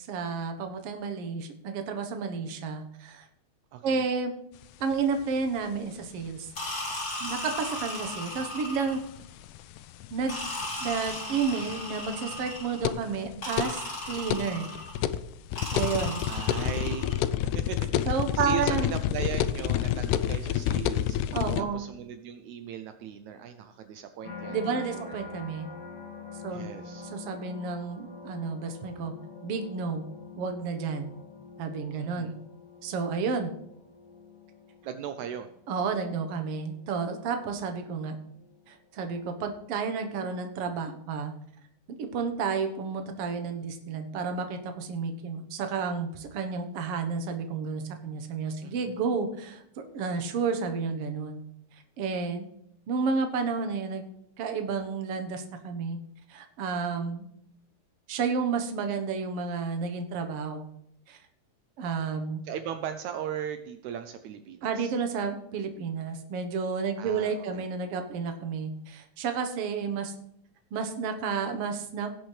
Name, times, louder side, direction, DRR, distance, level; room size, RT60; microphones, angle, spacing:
voice 1, 0.1-3.3 3.8-4.3 4.8-6.5 7.2-9.0 10.1-10.4 10.8-14.7 15.7-16.2 18.1-18.9 21.3-21.9 24.5-25.7 26.4-26.7 27.0-29.1 29.4-30.0 30.4-31.1 31.6-32.3 32.8-33.5 35.7-38.2 38.7-41.3 42.0-51.4 52.0-52.5 52.9-54.0 54.4-56.0 56.3-57.3 58.1-60.6 61.1-61.2 61.8-62.4 64.6-70.1 70.7-72.1, right 5 dB, 60° right, 6 dB, 1.9 m, -31 dB
voice 2, 3.7-4.1 16.3-17.1 17.5-25.2 26.5-27.1 32.0-32.4 34.9-35.5 48.6-48.9 62.4-64.9 67.0-67.7, right 9 dB, 80° right, 8 dB, 1.9 m, -38 dB
sound 1, 4.6-4.7 4.9-5.0 5.2-5.3 6.7-6.8 7.3-7.4 7.8-7.9 8.1-8.2 8.4-8.5 8.9-14.5 14.7-21.6, left 11 dB, 85° left, 1.9 m, -29 dB
sound 2, 6.6-9.1 10.3-12.9 13.4-15.0 15.6-17.2, left 2 dB, 30° left, 4.4 m, -36 dB
sound 3, 24.2-39.4 39.9-40.4, left 4 dB, 50° left, 2.7 m, -47 dB
17.5 x 8.0 x 3.3 m, 0.74 s
omnidirectional pair, 3.5 m